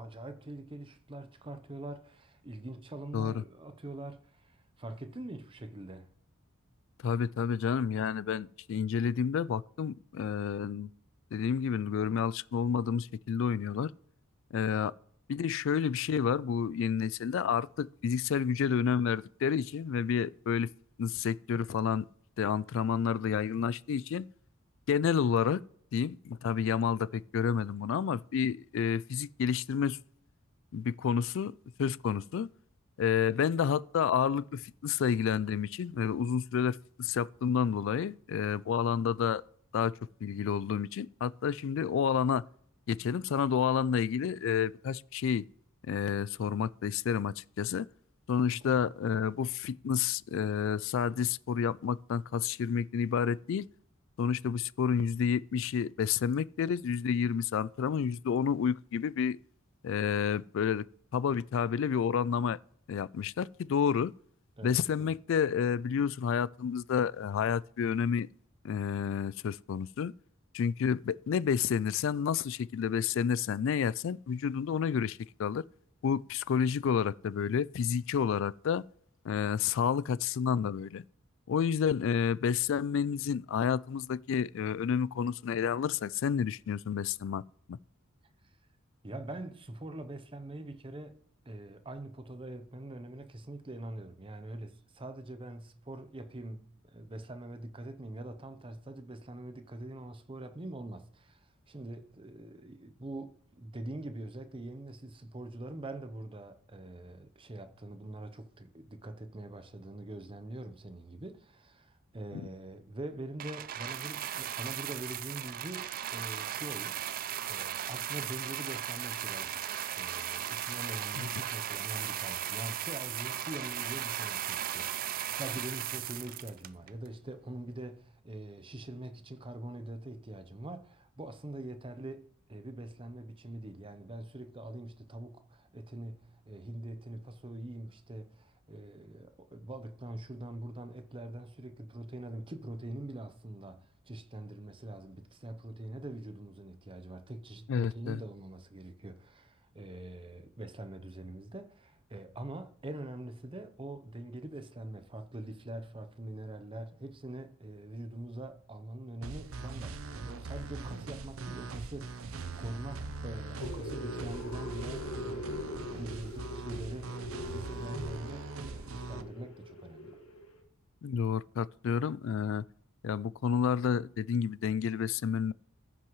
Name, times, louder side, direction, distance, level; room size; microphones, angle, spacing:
voice 1, 0.0-6.1 48.5-48.8 64.6-65.1 88.4-88.5 89.0-91.2 91.5-117.0 117.5-170.2, right 1 dB, 25° right, 0.7 m, -44 dB
voice 2, 7.0-10.9 11.3-13.9 14.5-14.9 15.3-20.7 21.0-22.0 22.4-24.3 24.9-25.6 25.9-30.0 30.7-32.5 33.0-39.4 39.7-39.9 40.2-42.4 42.9-45.5 45.9-47.9 48.3-53.7 54.2-59.4 59.8-60.8 61.1-62.6 62.9-64.1 64.6-68.3 68.6-70.1 70.5-75.6 76.0-78.8 79.2-81.0 81.5-87.4 87.7-87.8 112.3-112.4 121.2-121.3 147.7-148.2 171.0-172.6 173.0-175.5, left 7 dB, 60° left, 0.3 m, -30 dB
sound 1, 113.4-127.1 127.8-127.9, right 11 dB, 40° right, 0.3 m, -37 dB
sound 2, 159.2-169.2, right 3 dB, 75° right, 0.6 m, -41 dB
sound 3, 163.4-170.6, left 2 dB, 80° left, 2.0 m, -42 dB
14.5 x 6.0 x 3.1 m
head